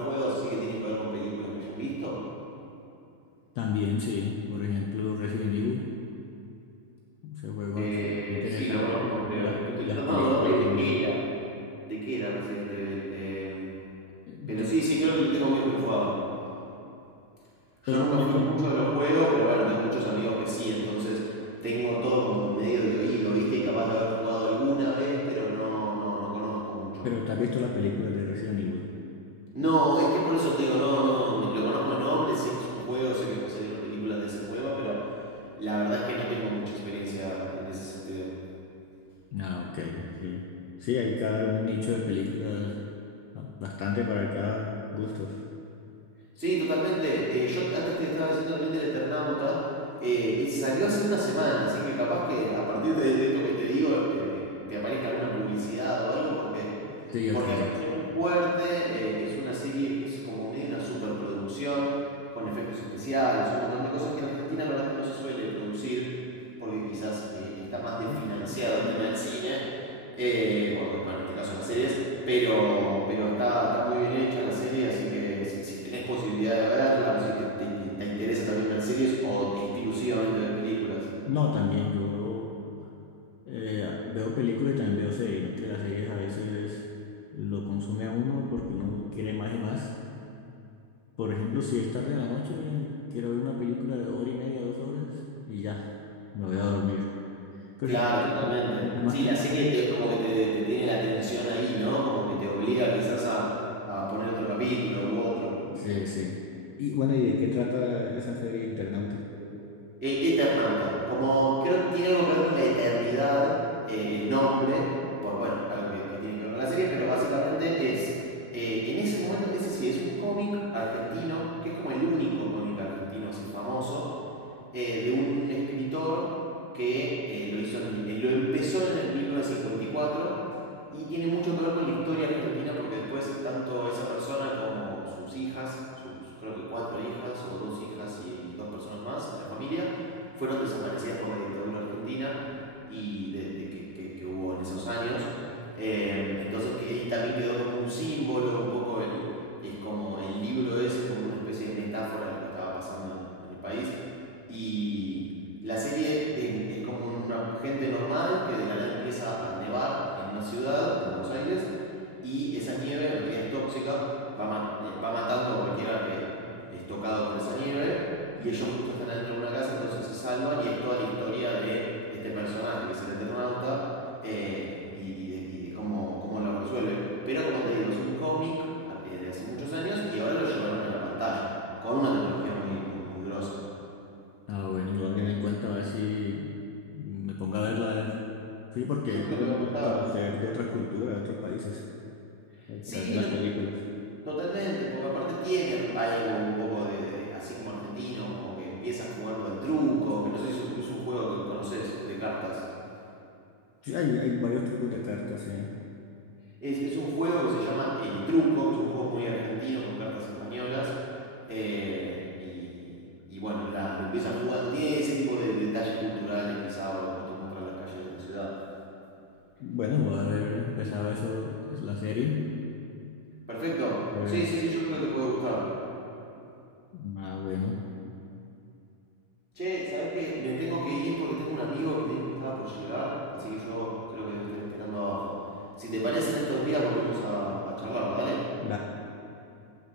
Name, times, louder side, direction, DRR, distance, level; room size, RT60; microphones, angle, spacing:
voice 1, 0.0-2.2 7.8-9.5 9.8-11.1 11.9-13.7 14.5-16.2 17.8-27.1 29.5-35.1 35.6-38.3 46.4-49.7 50.0-56.7 57.3-62.0 62.3-66.1 66.6-81.1 97.9-98.8 99.1-103.6 103.8-105.6 110.0-114.9 115.2-118.1 118.5-124.1 124.7-126.3 126.7-130.4 130.9-135.8 136.0-140.1 140.4-142.5 142.9-143.7 143.9-145.3 145.7-149.3 149.6-154.0 154.5-155.2 155.6-161.7 162.2-164.0 164.3-168.0 168.3-173.9 174.2-181.5 181.8-183.6 189.1-190.0 192.8-193.3 194.2-202.6 206.6-210.9 211.5-213.0 213.3-218.5 223.5-225.7 229.5-235.4 235.8-238.4, right 1 dB, 5° right, -8 dB, 1.1 m, -29 dB
voice 2, 3.6-5.9 7.2-11.0 14.3-14.7 17.9-18.5 27.0-28.9 39.3-40.4 40.8-42.8 43.3-45.4 56.6-57.7 68.1-68.4 68.8-69.1 81.3-82.5 83.5-86.8 87.3-89.9 91.2-95.2 95.5-95.9 96.3-97.1 97.8-98.1 98.4-98.5 98.8-99.7 105.7-106.4 106.8-109.2 184.5-186.5 186.9-188.2 188.7-191.8 192.7-193.8 203.8-205.8 219.6-222.5 224.1-224.5 226.9-227.8 238.6-238.8, left 6 dB, 85° left, 0 dB, 1.5 m, -30 dB
10.5 x 5.2 x 7.8 m, 2.7 s
omnidirectional pair, 3.8 m